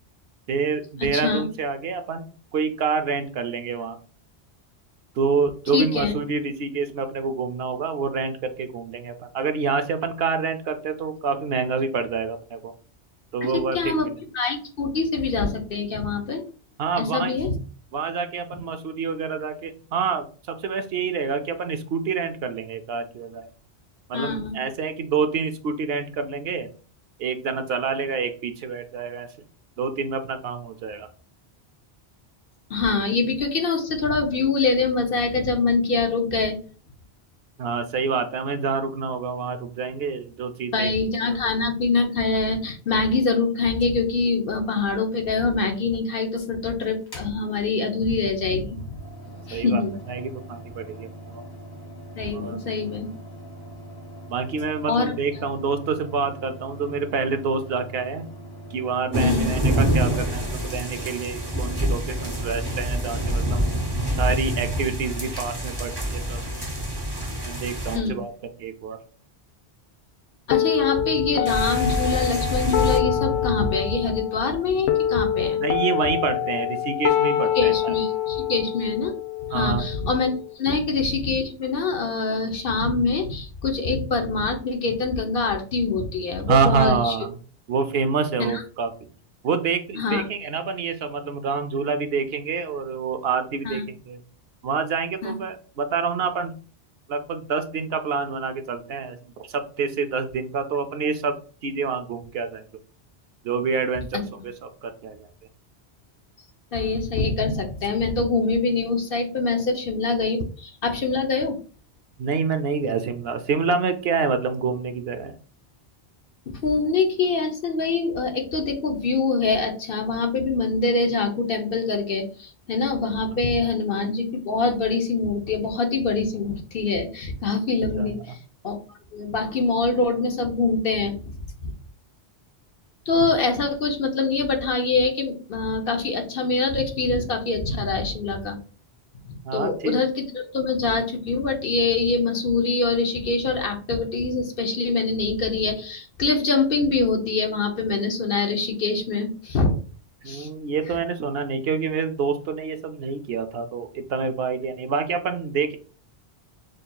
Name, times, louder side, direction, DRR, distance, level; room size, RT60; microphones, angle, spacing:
voice 1, 0.5-2.2 2.5-3.9 5.2-12.7 13.3-14.2 16.8-17.4 17.9-23.5 24.1-26.7 27.2-29.3 29.8-31.1 37.6-40.9 41.2-41.4 49.5-49.8 50.1-51.4 52.3-52.6 54.3-58.2 58.7-63.6 64.2-66.4 67.4-68.3 68.6-69.0 75.6-77.9 79.5-79.8 80.7-80.8 86.5-87.3 87.7-89.1 89.4-94.2 94.6-96.5 97.1-101.3 101.6-102.7 103.4-105.3 112.2-115.3 128.0-128.2 139.4-140.0 150.2-155.8, right 5 dB, 70° right, 8 dB, 0.8 m, -27 dB
voice 2, 1.1-1.5 5.7-6.2 13.4-14.1 14.3-16.4 17.0-17.6 24.1-24.6 32.7-36.6 40.7-49.0 49.5-49.9 52.2-53.1 54.9-55.1 59.2-59.5 67.9-68.2 70.5-75.6 77.5-79.1 79.5-87.2 88.4-88.6 90.0-90.3 93.6-93.8 95.2-95.3 106.7-111.6 116.5-128.4 128.6-128.8 129.1-131.1 131.6-131.7 133.1-138.6 139.3-149.8 150.3-150.5, left 4 dB, 60° left, 4 dB, 1.0 m, -24 dB
Mechanical fan, 47.0-66.4, right 1 dB, 25° left, 0.9 m, -42 dB
sound 1, 59.1-68.0 71.5-73.0, right 1 dB, 25° right, 0.8 m, -26 dB
sound 2, 70.5-80.5, left 11 dB, 85° left, 0.9 m, -25 dB
6.3 x 2.7 x 2.3 m, 0.38 s
omnidirectional pair, 1.1 m